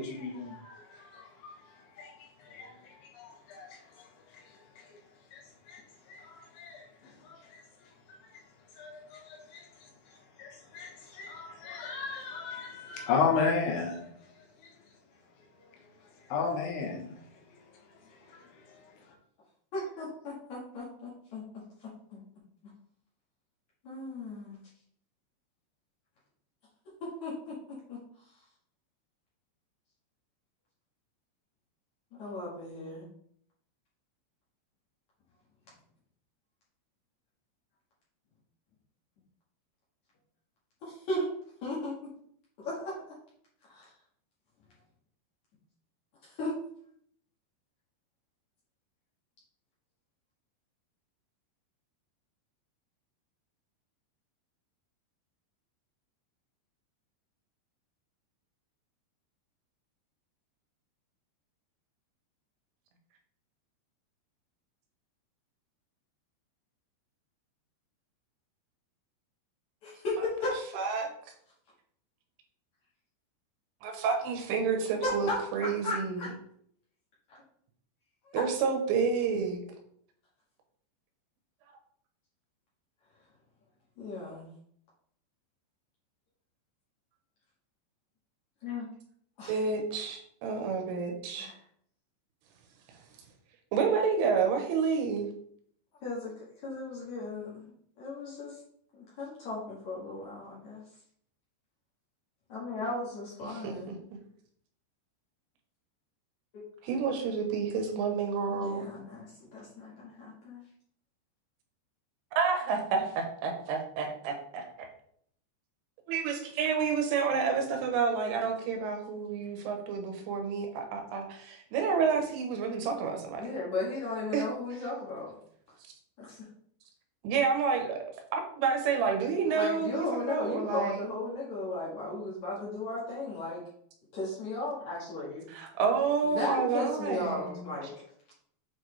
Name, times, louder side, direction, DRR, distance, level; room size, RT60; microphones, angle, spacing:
voice 1, 0.0-1.6 2.0-3.7 5.3-5.4 5.7-5.8 6.1-6.8 7.2-7.4 8.8-9.6 10.4-14.0 16.3-17.2, left 5 dB, 75° left, 0 dB, 3.6 m, -34 dB
voice 2, 19.7-21.4 21.8-22.2 23.8-24.6 27.0-28.0 32.2-33.1 40.8-41.3 41.6-42.0 42.6-43.1 43.7-43.8 46.2-46.6 69.8-70.6 75.0-76.3 77.3-77.4 78.2-78.4 84.0-84.5 88.6-88.9 89.4-89.7 91.4-91.6 96.0-96.3 96.6-98.6 98.9-100.8 102.5-103.9 106.5-106.6 108.5-110.6 123.3-125.4 126.2-126.5 129.5-133.6 134.1-135.4 136.2-138.1, left 2 dB, 55° left, -7 dB, 2.3 m, -36 dB
voice 3, 70.8-71.1 73.8-76.2 78.3-79.6 89.5-91.5 93.7-95.3 103.6-104.0 106.8-108.9 112.4-114.9 116.1-123.5 124.3-124.4 127.2-128.1 128.3-131.0 135.5-137.7, right 5 dB, 90° right, 4 dB, 3.6 m, -29 dB
8.1 x 4.6 x 3.3 m, 0.64 s
omnidirectional pair, 5.5 m